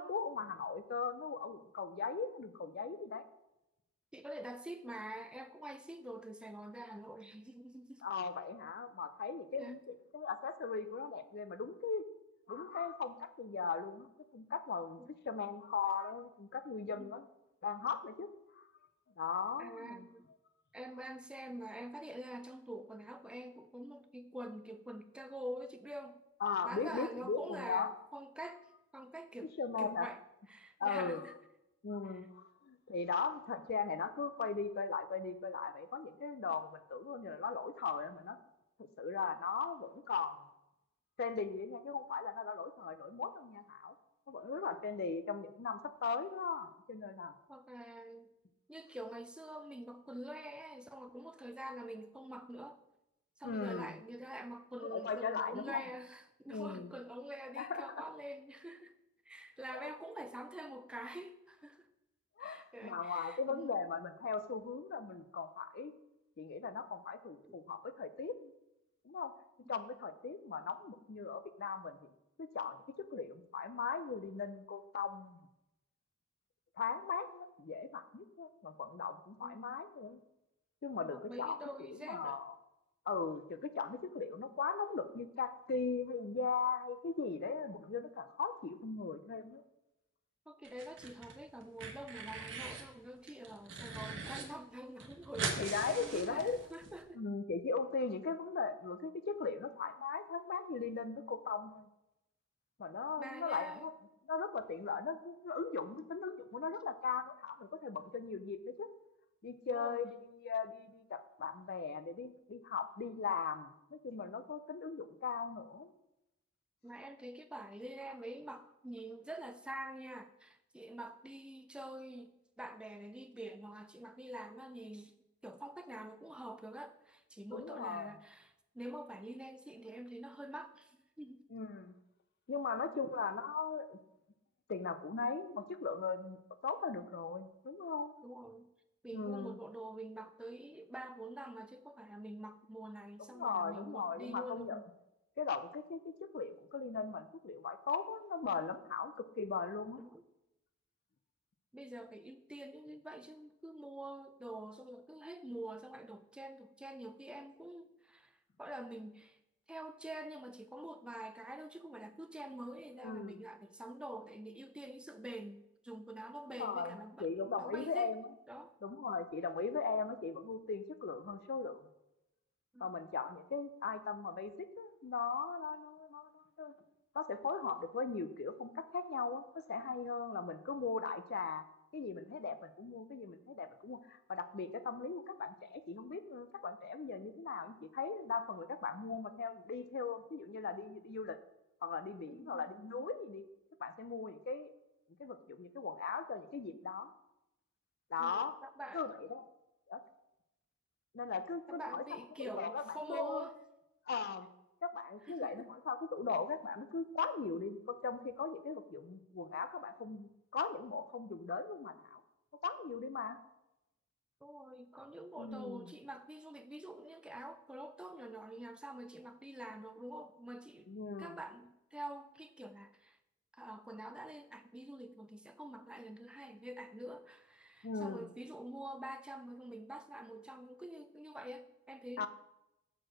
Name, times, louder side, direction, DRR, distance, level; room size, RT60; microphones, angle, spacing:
voice 1, 0.0-3.2 8.0-12.0 12.5-17.3 17.6-18.3 18.6-18.7 19.2-20.1 26.4-27.9 29.6-30.1 30.8-31.3 31.8-38.4 39.0-40.4 41.2-43.9 44.3-47.3 53.4-54.0 54.8-55.8 56.5-56.9 57.6-58.0 59.7-59.9 62.4-65.9 66.4-68.5 69.0-69.3 69.7-72.0 72.4-75.5 76.8-80.2 80.8-82.6 83.1-89.6 95.6-96.6 97.1-101.9 102.8-103.9 104.3-108.9 109.4-115.9 127.5-128.1 131.5-131.9 132.5-134.0 134.7-138.1 139.1-139.6 143.3-144.8 145.4-150.0 163.0-163.4 166.6-168.3 168.8-171.9 172.8-176.7 177.1-181.6 181.9-191.4 191.8-193.5 193.8-194.7 195.2-197.1 198.1-198.6 198.9-199.5 199.9-200.0 201.1-203.5 204.1-204.5 204.8-212.2 212.6-213.4 215.4-215.9 220.9-221.4 227.8-228.3 232.2-232.3, left 5 dB, 50° left, 13 dB, 0.5 m, -39 dB
voice 2, 4.1-8.0 9.5-9.8 15.0-15.1 16.9-17.2 19.6-20.3 20.7-26.2 26.6-30.2 30.5-31.3 47.5-48.3 48.7-52.8 53.4-58.9 59.3-61.9 62.4-63.7 67.4-67.5 79.4-79.6 81.1-82.4 90.5-97.2 103.2-103.9 109.7-110.0 116.8-125.1 125.4-131.4 138.2-138.7 139.0-144.8 150.0-150.2 151.7-159.4 159.7-167.3 167.6-168.1 168.5-168.7 172.7-172.9 192.3-192.7 198.2-199.1 201.7-203.6 205.3-205.7 214.4-220.9 221.2-223.2 223.5-232.3, right 1 dB, 5° right, 9 dB, 0.3 m, -47 dB
sound 1, 90.6-91.3 91.6-92.9 93.3-94.4 94.7-94.8 95.0-96.9, right 4 dB, 65° right, 1.3 m, -41 dB
6.5 x 4.5 x 6.2 m, 0.90 s
head